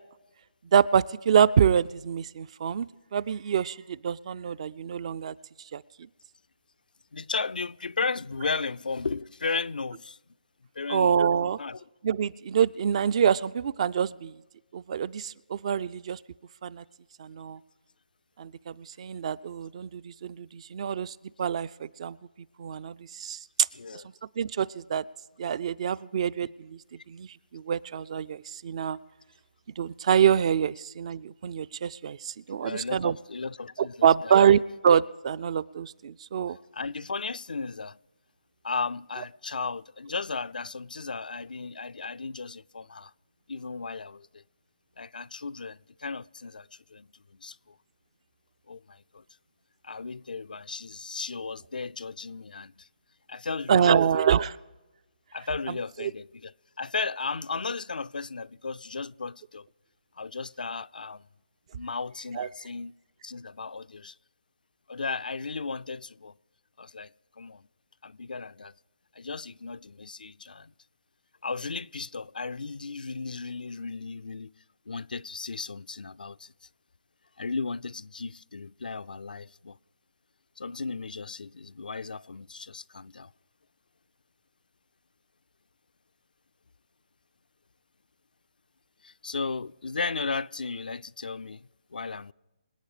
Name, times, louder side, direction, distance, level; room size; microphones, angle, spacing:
voice 1, 0.7-2.9 3.1-5.3 5.7-5.8 10.9-11.6 12.0-14.4 14.7-16.2 16.6-16.8 17.2-17.6 18.4-22.2 22.6-23.7 23.9-24.0 24.4-25.1 25.4-26.8 27.1-29.0 29.8-33.2 33.8-36.6 53.7-54.6 55.7-56.1 62.4-62.5, right 8 dB, 40° right, 0.4 m, -26 dB
voice 2, 7.1-10.2 10.8-11.2 11.6-11.8 23.7-24.0 32.6-34.6 36.7-38.0 38.6-43.1 43.5-44.4 45.0-47.1 47.4-47.6 48.7-49.2 49.8-52.9 53.3-54.3 55.3-56.5 56.8-59.7 60.2-61.2 61.7-62.9 63.2-64.1 64.9-66.3 66.8-67.1 67.4-67.6 68.0-68.7 69.2-70.7 71.4-74.5 74.9-76.5 77.4-79.8 80.6-83.3 89.0-92.3, left 4 dB, 75° left, 0.4 m, -35 dB
26.0 x 8.9 x 4.9 m
figure-of-eight pair, 150°, 5 cm